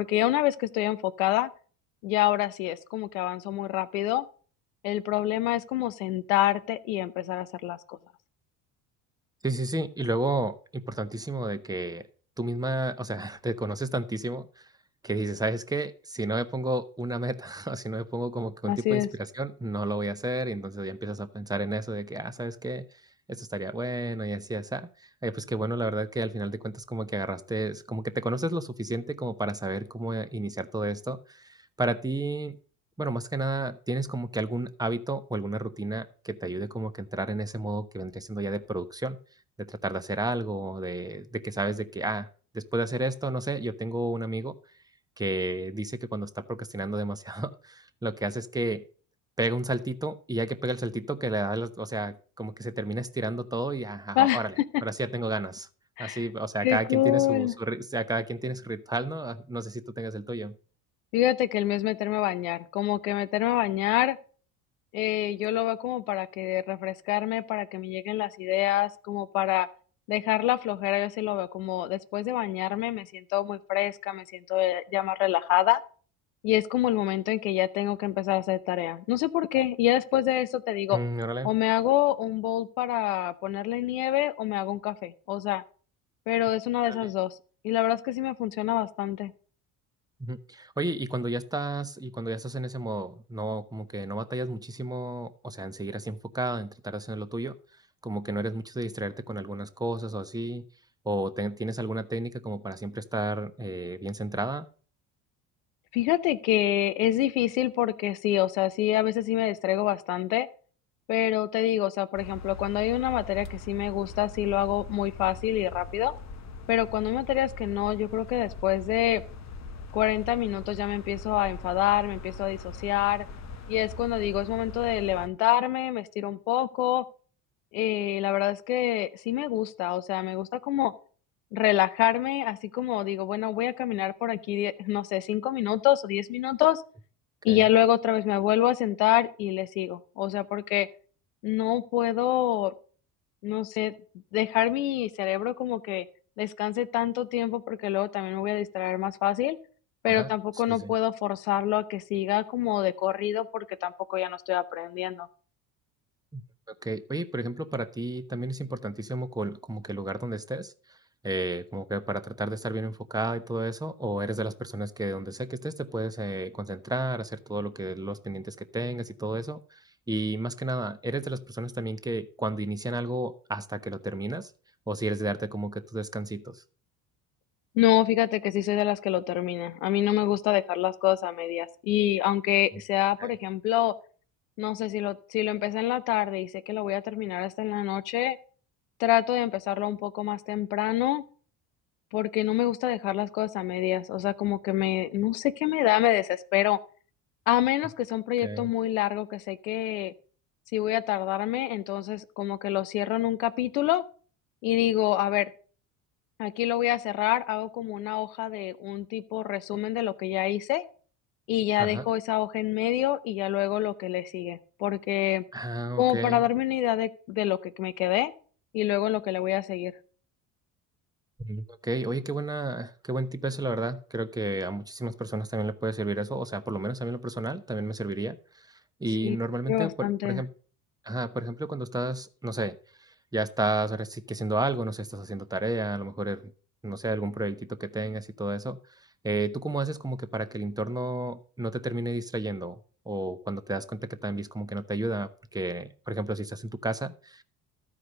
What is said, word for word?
Porque ya una vez que estoy enfocada, ya ahora sí es como que avanzo muy rápido. El problema es como sentarte y empezar a hacer las cosas. Sí, sí, sí. Y luego, importantísimo de que tú misma, o sea, te conoces tantísimo que dices: "¿Sabes qué? Si no me pongo una meta, o si no me pongo como que un Así tipo de es. inspiración, no lo voy a hacer". Y entonces ya empiezas a pensar en eso de que: "Ah, ¿sabes qué? Esto estaría bueno", y así, asá. Oye, pues qué bueno, la verdad que al final de cuentas como que agarraste como que te conoces lo suficiente como para saber cómo, eh, iniciar todo esto. Para ti, bueno, más que nada, ¿tienes como que algún hábito o alguna rutina que te ayude como que a entrar en ese modo que vendría siendo ya de producción? De tratar de hacer algo, de de que sabes de que, ah, después de hacer esto, no sé, yo tengo un amigo que dice que cuando está procrastinando demasiado, lo que hace es que pega un saltito, y ya que pega el saltito que le da las o sea, como que se termina estirando todo y, ajá, órale, ahora sí ya tengo ganas. Así, o sea, Qué cada quien tiene su cool. su ri o sea, cada quien tiene su ritual, ¿no? Ah, no sé si tú tengas el tuyo. Fíjate que el mío es meterme a bañar, como que meterme a bañar, eh, yo lo veo como para que refrescarme, para que me lleguen las ideas, como para dejar la flojera, yo así lo veo, como después de bañarme me siento muy fresca, me siento, eh, ya más relajada, y es como el momento en que ya tengo que empezar a hacer tarea. No sé por qué, y ya después de eso te digo, Mm, órale. o me hago un bowl para ponerle nieve o me hago un café, o sea, pero es una de esas Órale. dos. Y la verdad es que sí me funciona bastante. Ujú. Oye, y cuando ya estás y cuando ya estás en ese modo, ¿no como que no batallas muchísimo, o sea, en seguir así enfocada, en tratar de hacer lo tuyo? Como que no eres mucho de distraerte con algunas cosas o así, o, ¿te tienes alguna técnica como para siempre estar, eh, bien centrada? Fíjate que es difícil porque sí, o sea, sí, a veces sí me distraigo bastante, pero te digo, o sea, por ejemplo, cuando hay una materia que sí me gusta, sí lo hago muy fácil y rápido, pero cuando hay materias que no, yo creo que después de cuarenta minutos ya me empiezo a enfadar, me empiezo a disociar, y es cuando digo: "Es momento de levantarme", me estiro un poco, eh, la verdad es que sí me gusta, o sea, me gusta como relajarme, así como digo: "Bueno, voy a caminar por aquí die no sé, cinco minutos o diez minutos", y ya Okey. luego otra vez me vuelvo a sentar y le sigo. O sea, porque no puedo, no sé, dejar mi cerebro como que descanse tanto tiempo, porque luego también me voy a distraer más fácil, pero Ajá, tampoco sí, no sí. puedo forzarlo a que siga como de corrido, porque tampoco ya no estoy aprendiendo. Okey. Oye, y por ejemplo, para ti también es importantísimo col como que el lugar donde estés, eh, como que para tratar de estar bien enfocada y todo eso, ¿o eres de las personas que donde sea que estés te puedes, eh, concentrar, hacer todo lo que los pendientes que tengas y todo eso? Y más que nada, ¿eres de las personas también que cuando inician algo hasta que lo terminas, o si eres de darte como que tus descansitos? No, fíjate que sí soy de las que lo termina. A mí no me gusta dejar las cosas a medias. Y aunque sea, por Okey. ejemplo, no sé, si lo si lo empecé en la tarde y sé que lo voy a terminar hasta en la noche, trato de empezarlo un poco más temprano, porque no me gusta dejar las cosas a medias. O sea, como que me no sé qué me da, me desespero. A menos que sea un proyecto Okey. muy largo, que sé que sí voy a tardarme, entonces como que lo cierro en un capítulo y digo: "A ver, aquí lo voy a cerrar", hago como una hoja de un tipo resumen de lo que ya hice, y ya Ajá. dejo esa hoja en medio, y ya luego lo que le sigue. Porque Ah, como para okey. darme una idea de de lo que me quedé, y luego lo que le voy a seguir. Mm, okey. Oye, qué buena qué buen tip ese, la verdad. Creo que a muchísimas personas también le puede servir eso, o sea, por lo menos a mí en lo personal también me serviría. Y Sí, sirve normalmente, por por bastante. ejem ajá, por ejemplo, cuando estás, no sé, ya estás ahora sí que haciendo algo, no sé, estás haciendo tarea, a lo mejor, er, no sé, algún proyectito que tengas y todo eso, eh, ¿tú cómo haces como que para que el entorno no te termine distrayendo? O cuando te das cuenta que también es como que no te ayuda, porque, por ejemplo, si estás en tu casa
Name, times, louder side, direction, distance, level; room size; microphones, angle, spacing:
voice 1, 0.0-1.5 2.0-4.2 4.8-8.0 18.6-19.1 54.2-54.4 56.0-56.2 56.6-57.5 61.1-64.2 64.9-69.7 70.1-75.8 76.4-81.0 81.4-85.6 86.3-87.4 87.6-89.3 105.9-110.5 111.1-116.1 116.7-119.2 119.9-123.3 123.7-127.0 127.7-130.9 131.5-136.8 137.4-140.9 141.4-142.7 143.4-143.9 144.3-146.0 146.4-149.6 150.0-155.3 177.7-183.9 184.6-188.4 189.0-191.2 192.1-196.8 197.5-200.1 200.7-204.0 204.6-205.5 206.4-210.8 211.5-215.4 216.0-218.3 218.7-219.9 229.2-229.4 229.7-230.4, left 15 dB, 85° left, 0.8 m, -26 dB
voice 2, 9.4-12.0 12.4-14.7 15.0-22.9 23.3-32.6 33.0-39.2 39.6-42.3 42.5-44.5 45.2-48.8 49.4-54.5 54.8-55.7 56.0-60.5 80.9-81.5 86.8-87.1 90.2-97.6 98.0-100.6 101.0-104.6 137.5-137.6 150.1-150.3 150.7-150.9 156.3-156.4 156.8-161.0 161.2-174.5 174.9-176.6 183.2-183.3 198.4-198.7 211.8-212.0 215.5-216.4 221.4-230.5 231.0-236.4 236.8-242.8 243.1-247.4, right 2 dB, 10° right, 1.1 m, -32 dB
windy forest and squeaky gate, 112.2-125.3, left 4 dB, 40° left, 1.0 m, -41 dB
13.0 x 4.9 x 6.5 m
hypercardioid pair, 75°, 40 cm